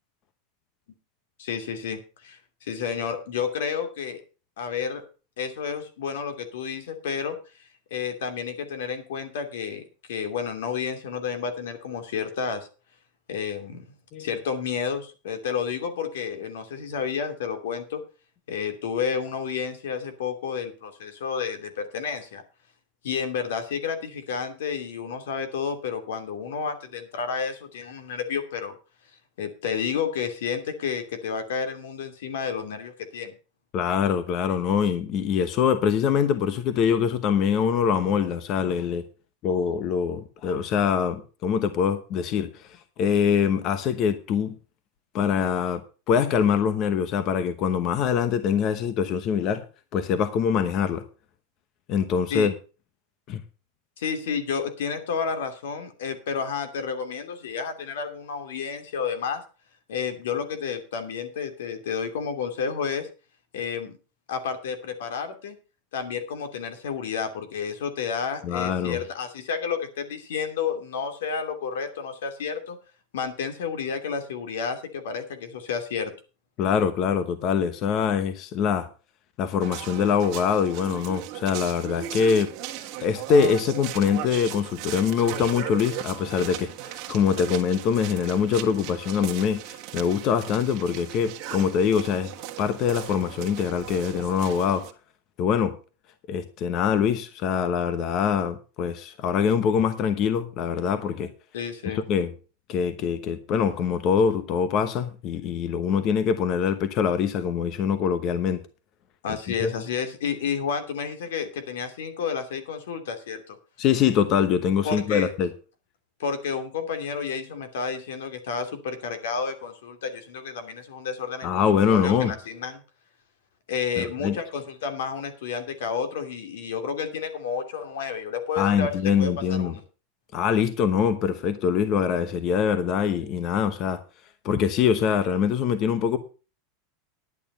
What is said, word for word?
Sí, sí, sí. Sí, señor. Yo creo que, a ver, eso es bueno lo que tú dices, pero eh, también hay que tener en cuenta que, que, bueno, en una audiencia uno también va a tener como ciertas, eh, ciertos miedos. Eh, te lo digo porque eh, no sé si sabías, te lo cuento. Eh, tuve una audiencia hace poco del proceso de, de pertenencia y en verdad sí es gratificante y uno sabe todo, pero cuando uno antes de entrar a eso tiene unos nervios, pero eh, te digo que sientes que, que te va a caer el mundo encima de los nervios que tienes. Claro, claro, ¿no? Y, y, y eso, precisamente por eso es que te digo que eso también a uno lo amolda, o sea, le, le- lo, lo, eh, o sea, ¿cómo te puedo decir? Eh, hace que tú para, puedas calmar los nervios, o sea, para que cuando más adelante tengas esa situación similar, pues sepas cómo manejarla. Entonces, Sí, sí, sí, yo, tienes toda la razón, eh, pero ajá, te recomiendo si llegas a tener alguna audiencia o demás, eh, yo lo que te, también te, te, te doy como consejo es, eh, aparte de prepararte, también como tener seguridad, porque eso te da eh, claro, cierta, así sea que lo que estés diciendo no sea lo correcto, no sea cierto, mantén seguridad, que la seguridad hace que parezca que eso sea cierto. claro, claro, total, esa es la, la formación del abogado y bueno, no, o sea, la verdad es que este, ese componente de consultoría a mí me gusta mucho, Luis, a pesar de que, como te comento, me genera mucha preocupación, a mí me, me gusta bastante porque es que, como te digo, o sea, es parte de la formación integral que debe tener un abogado. Y bueno, este, nada, Luis, o sea, la verdad, pues ahora quedo un poco más tranquilo, la verdad, porque Sí, pienso sí. que que, que, que, bueno, como todo, todo pasa y, y lo uno tiene que ponerle el pecho a la brisa, como dice uno coloquialmente. Así es, Entonces, así es. Y, y Juan, tú me dijiste que, que tenías cinco de las seis consultas, ¿cierto? sí, sí, total, yo tengo cinco de las Porque, seis. porque un compañero Jason me estaba diciendo que estaba súper cargado de consultas. Yo siento que también eso es un desorden en Ah, bueno, consultorio, que le no, asignan eh, muchas perfecto. consultas más a un estudiante que a otros. Y, y yo creo que él tiene como ocho o nueve. Yo le puedo Ah, decir a ver si te entiendo, puede pasar entiendo. uno. Ah, listo, no, perfecto, Luis, lo agradecería de verdad y, y nada, o sea, porque sí, o sea, realmente eso me tiene un poco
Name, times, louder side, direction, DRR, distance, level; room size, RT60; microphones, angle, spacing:
voice 1, 1.4-4.2 4.6-5.0 5.4-7.4 7.9-9.8 10.1-12.7 13.3-13.8 14.2-18.0 18.5-22.4 23.0-28.8 29.4-33.3 52.3-52.5 54.0-59.4 59.9-63.1 63.5-63.9 64.3-65.6 65.9-72.8 73.1-76.1 101.5-102.0 109.2-113.6 114.8-115.3 116.2-121.6 121.9-122.8 123.7-129.8, left 6 dB, 85° left, 8 dB, 2.7 m, -31 dB
voice 2, 33.7-39.0 39.4-44.6 45.1-45.8 46.1-49.6 49.9-51.0 51.9-52.5 53.3-53.4 68.4-69.0 76.6-78.9 79.4-82.5 83.0-92.3 92.6-94.8 95.4-95.8 96.3-101.3 101.9-102.3 102.7-108.6 109.6-109.7 113.8-115.5 121.4-122.3 124.0-124.4 128.6-129.7 130.3-134.0 134.4-136.2, left 7 dB, 35° left, 11 dB, 1.0 m, -24 dB
sound 1, 79.6-94.9, right 12 dB, 40° right, 1.5 m, -38 dB
11.0 x 9.1 x 5.5 m, 0.35 s
supercardioid pair, 160°, 0 cm